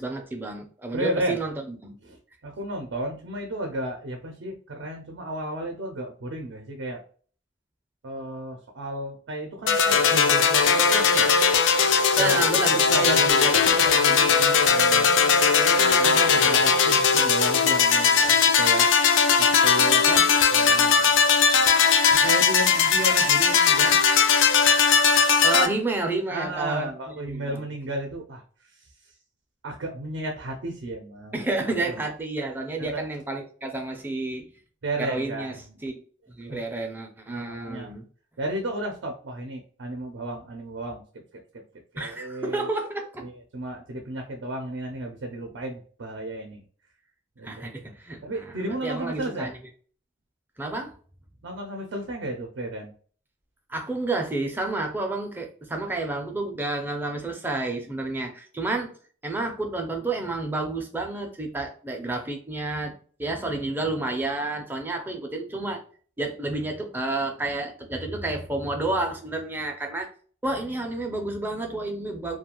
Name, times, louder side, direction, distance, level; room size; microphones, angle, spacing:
voice 1, 0.0-2.0 12.2-13.5 14.1-14.4 16.0-16.2 25.4-27.6 31.3-34.5 35.0-35.6 35.8-35.9 36.3-38.0 42.0-43.3 47.4-49.5 50.6-50.9 53.7-58.9 59.2-65.8 66.2-70.1 70.4-72.4, right 2 dB, 10° right, 0.4 m, -30 dB
voice 2, 0.9-1.4 2.0-2.2 2.4-7.0 8.0-11.4 12.2-15.1 15.6-18.9 19.4-20.3 20.5-21.1 22.1-24.0 26.3-28.4 29.6-31.9 32.8-33.0 34.8-35.6 36.5-36.6 37.3-37.9 38.4-41.0 41.9-42.6 43.2-46.6 47.4-47.7 48.2-49.5 51.4-52.9, right 1 dB, 75° right, 0.5 m, -33 dB
sound 1, 9.7-25.7, left 6 dB, 75° left, 0.3 m, -19 dB
2.4 x 2.2 x 2.8 m
head